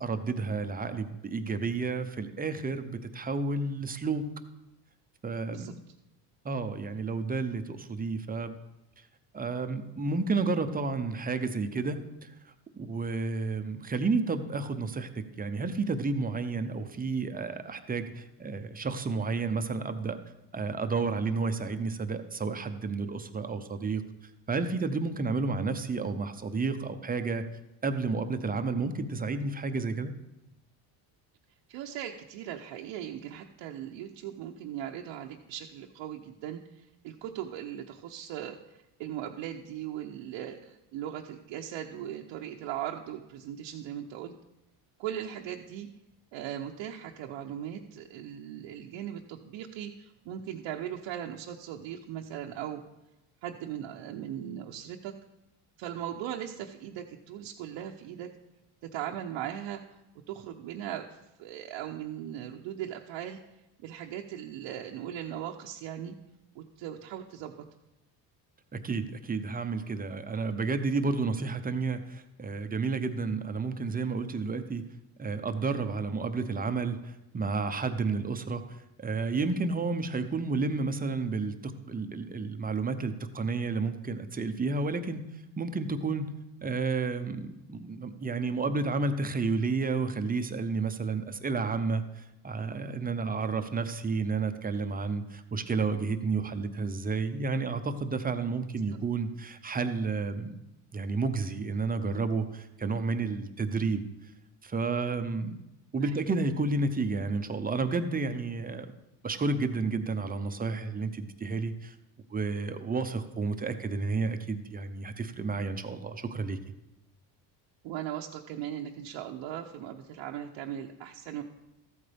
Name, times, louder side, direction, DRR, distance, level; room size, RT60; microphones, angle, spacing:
voice 1, 0.0-4.3 5.2-5.8 6.4-8.6 9.3-20.2 20.5-24.0 24.5-27.4 27.8-30.1 68.7-74.8 75.2-85.2 85.6-86.3 86.6-100.6 100.9-104.3 104.6-105.6 105.9-108.9 109.2-111.9 112.3-116.6, right 4 dB, 20° right, 9 dB, 0.6 m, -31 dB
voice 2, 31.7-44.3 45.0-45.9 46.3-52.8 53.4-55.1 55.8-58.3 58.8-59.8 60.3-63.4 63.8-66.2 66.5-67.5 106.0-106.2 117.8-121.4, right 10 dB, 80° right, 1 dB, 0.8 m, -39 dB
13.5 x 8.5 x 3.4 m, 0.93 s
cardioid pair, 115°, 45 cm